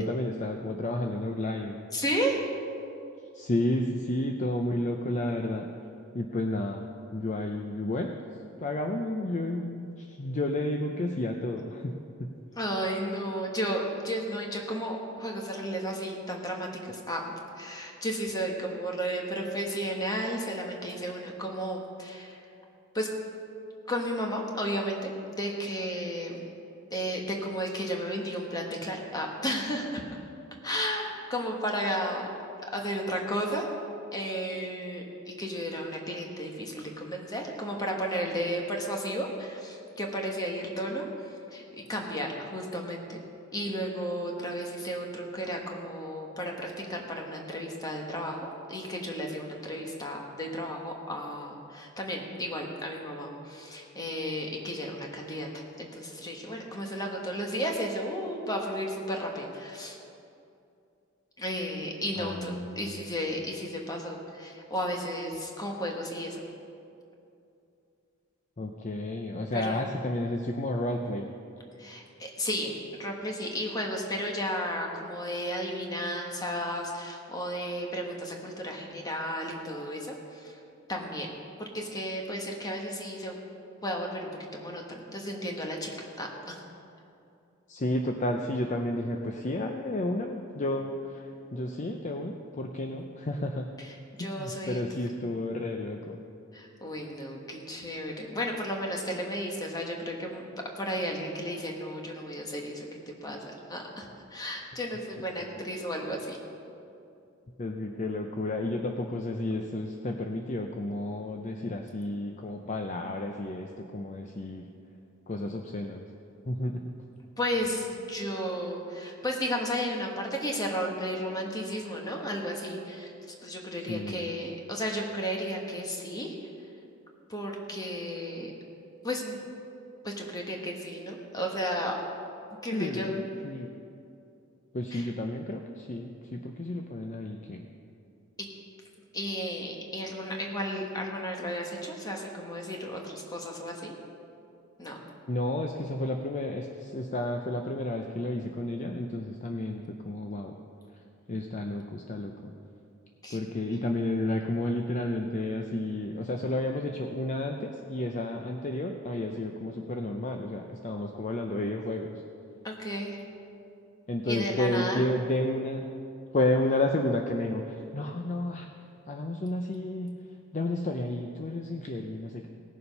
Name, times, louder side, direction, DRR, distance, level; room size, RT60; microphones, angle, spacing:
voice 1, 0.0-1.8 3.3-5.7 6.1-8.1 8.6-11.9 12.2-12.3 62.2-62.8 68.6-71.3 87.7-93.7 94.2-96.2 107.6-114.7 115.3-116.0 116.5-116.8 123.8-124.3 132.7-133.7 134.7-137.7 145.3-150.6 151.3-152.5 153.3-162.1 164.1-165.9 166.3-168.7 169.1-170.1 170.5-172.5, left 1 dB, 35° left, 4 dB, 0.6 m, -31 dB
voice 2, 1.9-2.5 12.5-17.2 17.6-22.4 22.9-23.1 23.9-26.4 26.9-30.0 30.6-32.3 32.7-33.7 34.1-43.2 43.5-60.0 61.4-66.4 69.5-69.8 71.8-80.6 80.9-81.3 81.6-83.4 83.8-86.6 93.8-94.8 96.5-106.4 117.4-126.3 127.3-128.5 129.0-129.4 130.0-131.9 132.6-133.3 134.9-135.1 139.1-143.9 144.8-145.0 153.2-153.4 162.6-163.2 164.3-165.1, equal, 20° left, 1 dB, 1.5 m, -33 dB
18.0 x 7.0 x 5.4 m, 2.6 s
head